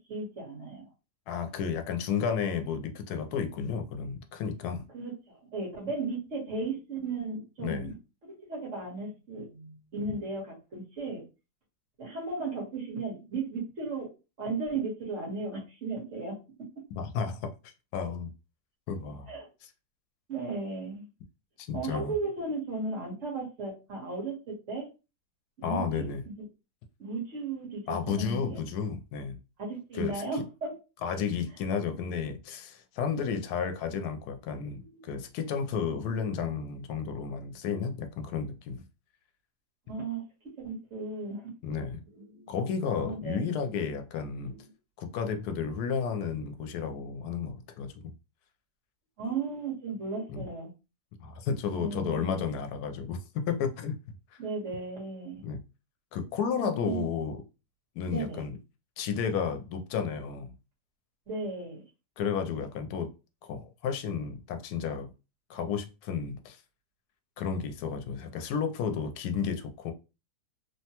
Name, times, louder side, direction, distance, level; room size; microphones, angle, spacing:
voice 1, 0.1-0.8 4.9-8.0 8.2-11.2 12.0-14.1 14.4-16.7 19.3-19.5 20.3-21.1 21.7-24.9 25.6-26.4 27.0-28.6 29.6-30.8 34.8-35.1 39.9-40.2 40.6-41.5 42.1-42.6 42.9-43.4 44.4-44.6 49.2-50.7 51.7-52.4 54.4-55.4 56.5-57.0 58.1-58.4 61.3-61.8, right 3 dB, 55° right, 1.5 m, -35 dB
voice 2, 1.3-4.9 7.6-7.9 17.0-18.3 18.9-19.3 21.6-22.1 25.6-26.2 27.9-29.4 29.9-30.2 31.0-38.8 41.6-42.0 42.5-44.5 45.0-48.1 50.3-50.4 51.2-54.0 55.4-55.6 56.1-57.4 58.0-58.6 59.0-60.5 62.2-63.1 63.4-65.1 65.5-66.6 67.4-69.9, left 6 dB, 85° left, 1.1 m, -32 dB
3.1 x 2.1 x 2.8 m
omnidirectional pair, 1.6 m